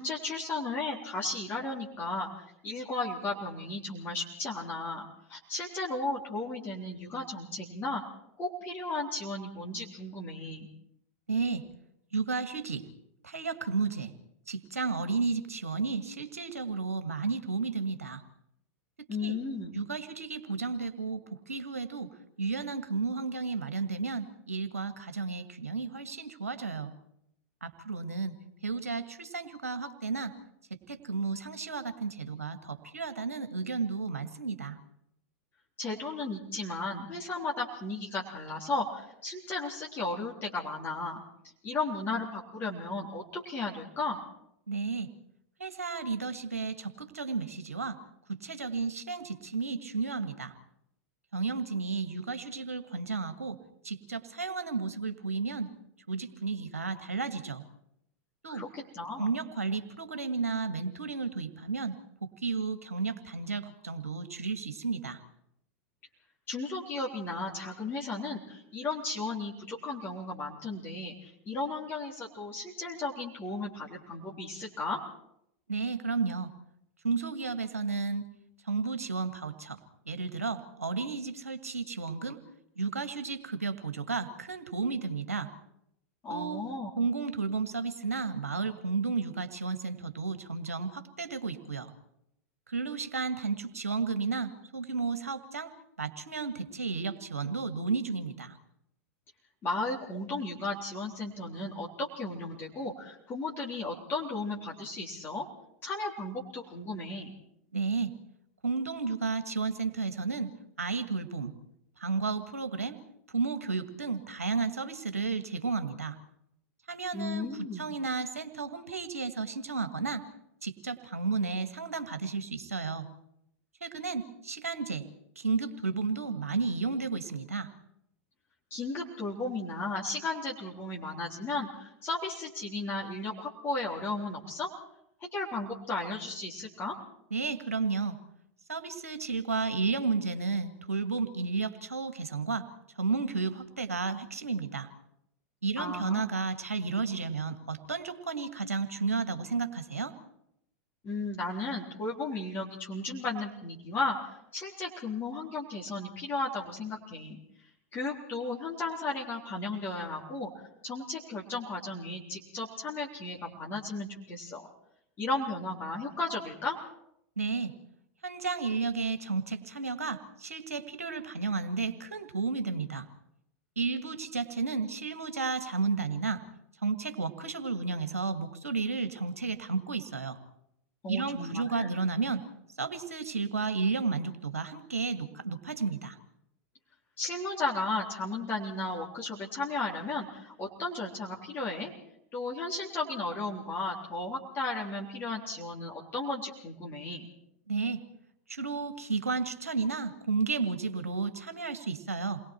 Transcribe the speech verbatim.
째 출산 후에 다시 일하려니까 일과 육아 병행이 정말 쉽지 않아. 실제로 도움이 되는 육아 정책이나 꼭 필요한 지원이 뭔지 궁금해. 네, 육아휴직, 탄력근무제, 직장 어린이집 지원이 실질적으로 많이 도움이 됩니다. 특히 음, 육아휴직이 보장되고 복귀 후에도 유연한 근무 환경이 마련되면 일과 가정의 균형이 훨씬 좋아져요. 앞으로는 배우자 출산 휴가 확대나 재택근무 상시와 같은 제도가 더 필요하다는 의견도 많습니다. 제도는 있지만 회사마다 분위기가 달라서 실제로 쓰기 어려울 때가 많아. 이런 문화를 바꾸려면 어떻게 해야 될까? 네, 회사 리더십의 적극적인 메시지와 구체적인 실행 지침이 중요합니다. 경영진이 육아휴직을 권장하고 직접 사용하는 모습을 보이면 조직 분위기가 달라지죠. 또 그렇겠다. 경력 관리 프로그램이나 멘토링을 도입하면 복귀 후 경력 단절 걱정도 줄일 수 있습니다. 중소기업이나 작은 회사는 이런 지원이 부족한 경우가 많던데, 이런 환경에서도 실질적인 도움을 받을 방법이 있을까? 네, 그럼요. 중소기업에서는 정부 지원 바우처, 예를 들어 어린이집 설치 지원금, 육아휴직 급여 보조가 큰 도움이 됩니다. 또 어, 공공 돌봄 서비스나 마을 공동 육아 지원센터도 점점 확대되고 있고요. 근로시간 단축 지원금이나 소규모 사업장 맞춤형 대체 인력 지원도 논의 중입니다. 마을 공동 육아 지원센터는 어떻게 운영되고 부모들이 어떤 도움을 받을 수 있어? 참여 방법도 궁금해. 네, 공동 육아 지원센터에서는 아이 돌봄, 방과 후 프로그램, 부모 교육 등 다양한 서비스를 제공합니다. 참여는 음, 구청이나 센터 홈페이지에서 신청하거나 직접 방문해 상담 받으실 수 있어요. 최근엔 시간제, 긴급 돌봄도 많이 이용되고 있습니다. 긴급 돌봄이나 시간제 돌봄이 많아지면 서비스 질이나 인력 확보에 어려움은 없어? 해결 방법도 알려줄 수 있을까? 네, 그럼요. 서비스 질과 인력 문제는 돌봄 인력 처우 개선과 전문 교육 확대가 핵심입니다. 이런 아. 변화가 잘 이루어지려면 어떤 조건이 가장 중요하다고 생각하세요? 음, 나는 돌봄 인력이 존중받는 분위기와 실제 근무 환경 개선이 필요하다고 생각해. 교육도 현장 사례가 반영되어야 하고 정책 결정 과정에 직접 참여 기회가 많아지면 좋겠어. 이런 변화가 효과적일까? 네. 현장 인력의 정책 참여가 실제 필요를 반영하는데 큰 도움이 됩니다. 일부 지자체는 실무자 자문단이나 정책 워크숍을 운영해서 목소리를 정책에 담고 있어요. 어, 이런 정말. 구조가 늘어나면 서비스 질과 인력 만족도가 함께 높아- 높아집니다. 실무자가 자문단이나 워크숍에 참여하려면 어떤 절차가 필요해? 또 현실적인 어려움과 더 확대하려면 필요한 지원은 어떤 건지 궁금해. 네, 주로 기관 추천이나 공개 모집으로 참여할 수 있어요.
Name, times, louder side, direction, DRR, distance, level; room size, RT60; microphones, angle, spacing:
voice 1, 0.0-8.0 8.4-10.7 19.1-19.8 35.8-41.2 41.6-44.2 58.5-59.3 66.5-75.0 86.2-86.9 99.6-105.5 105.8-107.3 117.1-117.9 128.7-134.7 135.2-137.0 145.8-146.2 151.0-157.4 157.9-160.5 160.8-164.7 165.2-166.8 181.0-182.0 187.2-191.9 192.3-197.3, left 2 dB, 25° left, -2 dB, 3.6 m, -35 dB
voice 2, 11.3-11.6 12.1-12.8 13.2-14.1 14.5-18.2 19.2-19.4 19.7-22.1 22.4-26.9 27.6-28.3 28.6-30.3 30.9-34.8 44.7-45.1 45.6-48.0 48.3-50.5 51.3-53.6 53.8-55.7 56.1-57.6 58.4-58.6 59.2-65.2 75.7-76.5 77.0-78.2 78.7-79.8 80.1-82.4 82.8-85.5 86.3-86.6 87.0-91.9 92.7-95.7 96.0-98.6 107.7-108.1 108.6-111.5 112.0-113.0 113.3-116.2 116.9-117.5 117.8-120.2 120.6-123.1 123.8-125.0 125.4-127.7 137.3-138.2 138.7-142.7 143.0-144.9 145.6-150.1 167.4-167.7 168.2-173.1 173.8-176.4 176.8-180.4 181.1-182.4 182.8-186.2 197.7-198.0 198.5-202.4, right 4 dB, 75° right, 8 dB, 1.9 m, -32 dB
28.5 x 21.0 x 4.5 m, 0.76 s
figure-of-eight pair, 90°, 8 cm